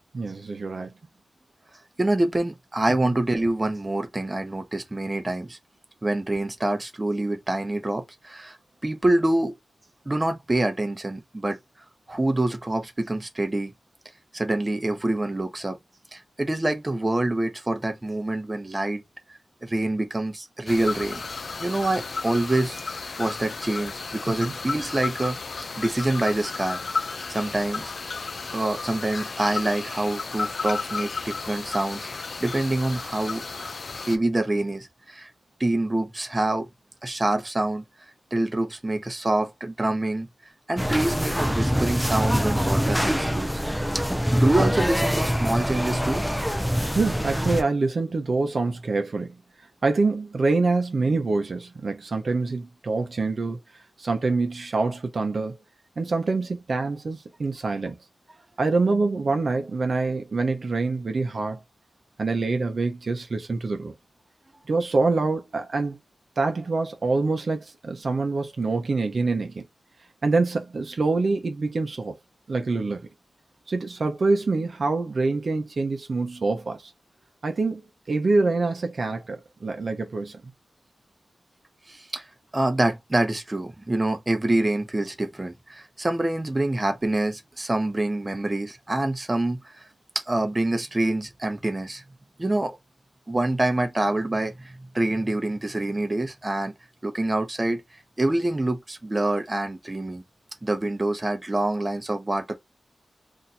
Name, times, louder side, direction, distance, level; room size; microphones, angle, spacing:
voice 1, 0.1-0.9 3.0-3.2 24.4-24.5 46.9-49.3 49.8-53.6 54.0-55.6 56.0-58.0 58.6-61.6 62.2-63.9 64.7-66.0 66.4-69.6 70.2-72.2 72.5-73.1 73.7-76.9 77.4-80.4, right 3 dB, 60° right, 0.8 m, -25 dB
voice 2, 2.0-5.6 6.0-8.6 8.8-9.6 10.1-11.6 12.1-13.7 14.3-15.8 16.1-19.0 19.6-21.2 21.6-22.8 23.2-25.4 25.8-26.8 27.3-27.9 28.5-35.3 35.6-36.7 37.0-37.8 38.3-40.3 40.7-43.6 43.9-44.0 44.4-46.2 81.9-82.3 82.5-89.9 90.2-92.0 92.4-92.8 93.3-96.7 97.0-97.8 98.2-100.2 100.6-102.6, right 2 dB, 25° right, 0.9 m, -26 dB
sound 1, 20.7-34.2, left 4 dB, 60° left, 0.4 m, -33 dB
sound 2, 40.8-47.6, equal, ahead, 0.6 m, -24 dB
2.7 x 2.5 x 4.2 m
cardioid pair, 65°, 0 cm